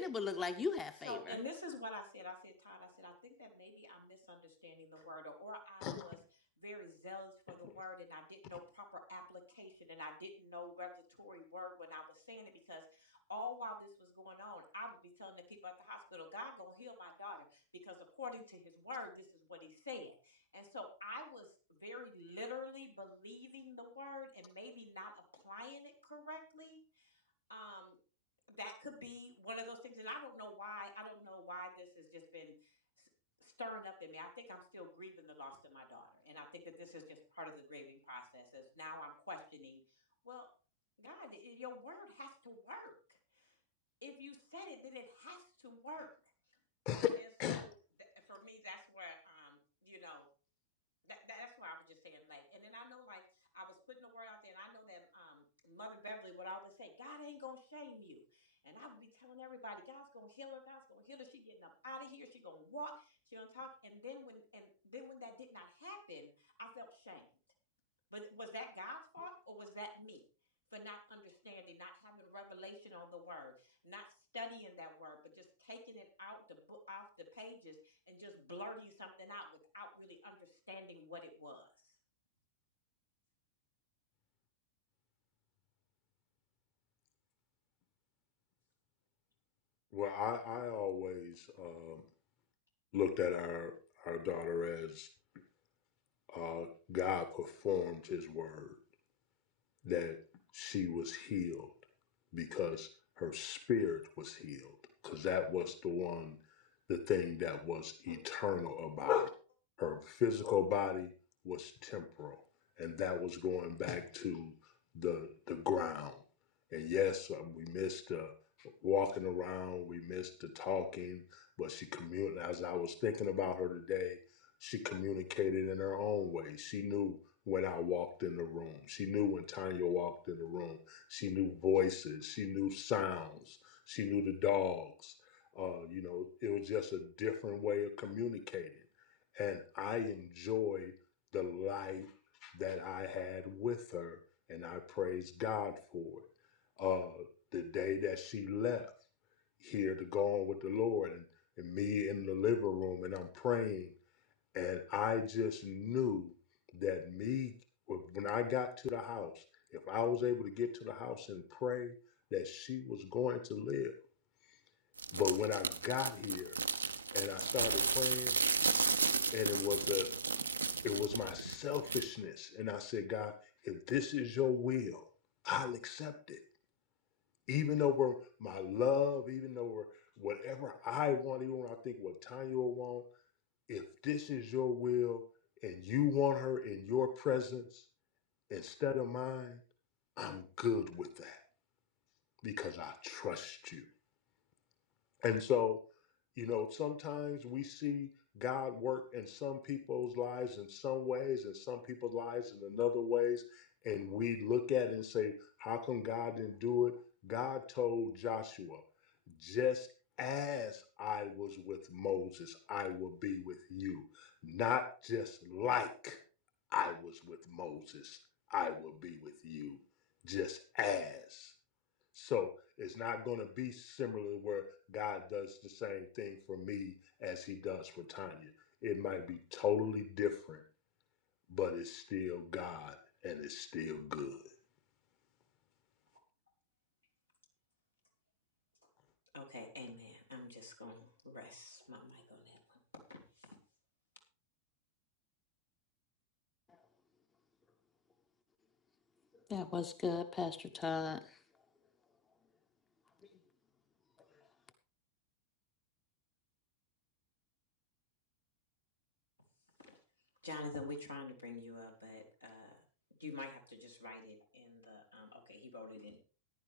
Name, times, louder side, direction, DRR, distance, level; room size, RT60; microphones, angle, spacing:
voice 1, 0.0-1.4 249.5-251.4, left 5 dB, 20° left, 8 dB, 0.8 m, -38 dB
voice 2, 1.0-6.2 6.6-10.9 11.2-27.1 27.5-28.0 28.5-32.7 33.0-33.1 33.4-39.8 40.2-40.5 41.0-42.9 43.4-43.5 44.0-46.1 47.2-47.7 48.3-50.2 51.0-53.2 53.5-67.3 68.1-70.2 70.7-74.0 74.3-81.7 108.1-108.2 239.3-243.6 259.8-260.0 260.4-262.8 263.2-266.2, left 2 dB, 85° left, 0 dB, 2.8 m, -49 dB
voice 3, 89.9-92.0 92.9-93.7 94.0-95.1 96.3-98.7 99.8-100.2 100.5-101.7 102.3-102.9 103.2-104.7 105.0-106.4 106.9-109.3 109.8-111.1 111.4-112.4 112.8-114.5 114.9-116.2 116.7-118.3 118.6-124.2 124.6-127.2 127.5-138.7 139.3-140.9 141.3-142.1 142.4-144.2 144.5-146.3 146.8-147.3 147.5-148.9 149.6-151.2 151.6-153.9 154.5-156.3 156.7-157.5 157.9-159.4 159.7-161.9 162.3-163.9 165.1-166.5 167.1-168.4 169.3-170.1 170.8-173.3 173.6-175.0 175.4-176.4 177.5-179.8 180.2-183.0 183.7-185.2 185.6-187.8 188.5-189.6 190.2-191.4 192.4-193.8 195.2-195.8 196.4-198.1 198.3-205.3 205.6-206.9 207.2-208.8 209.3-209.9 210.2-216.2 216.7-218.2 218.5-219.8 220.2-221.5 222.1-222.5 222.8-224.6 224.9-226.9 227.2-228.5 228.8-230.6 231.5-233.0 233.2-234.5, left 8 dB, 40° left, 9 dB, 1.4 m, -36 dB
sound 1, 165.0-172.0, right 4 dB, 80° right, 0.6 m, -34 dB
14.5 x 10.5 x 3.5 m, 0.35 s
figure-of-eight pair, 90°, 0 cm